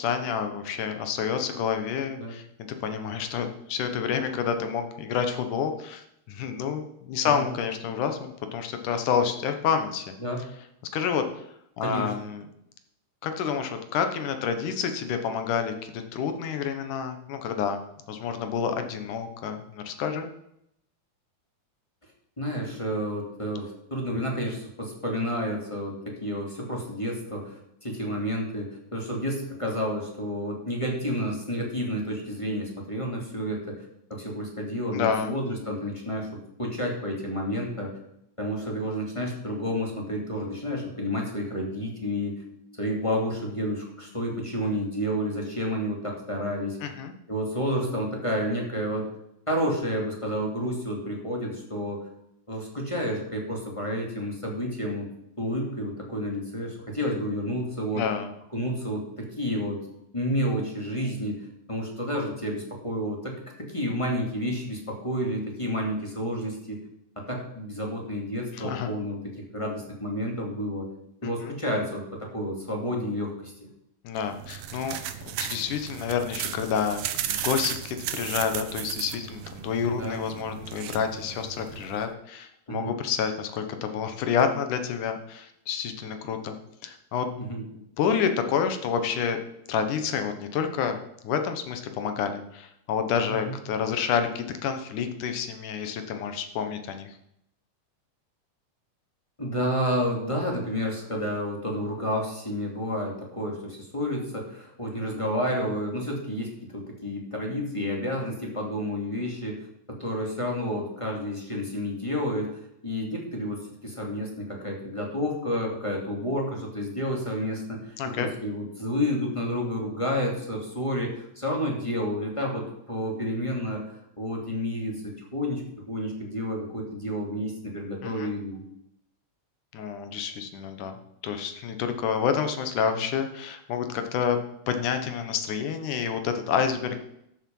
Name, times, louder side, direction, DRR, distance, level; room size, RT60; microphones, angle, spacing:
voice 1, 0.0-2.4 2.8-10.2 10.9-11.3 11.8-12.5 13.2-17.8 18.1-20.3 34.9-35.3 46.8-47.1 57.9-58.3 68.5-68.9 71.2-71.5 74.0-86.6 86.8-87.3 87.7-89.4 89.7-91.0 91.2-97.1 118.0-118.3 128.0-128.3 129.7-131.0 131.2-134.4 134.7-137.0, left 7 dB, 75° left, 7 dB, 2.6 m, -29 dB
voice 2, 11.8-12.1 22.4-33.7 34.1-37.9 38.4-42.4 42.8-46.8 47.3-49.0 49.5-52.0 52.5-55.1 55.4-58.0 58.5-59.9 60.1-66.8 67.3-70.9 71.2-73.5 79.9-80.3 82.7-82.9 87.4-87.7 93.4-93.5 99.4-109.6 109.9-112.5 112.8-128.6 132.8-133.0, equal, 10° left, -1 dB, 2.2 m, -30 dB
sound 1, 74.2-82.1, right 10 dB, 75° right, 1.4 m, -35 dB
13.5 x 7.6 x 5.4 m, 0.77 s
omnidirectional pair, 3.7 m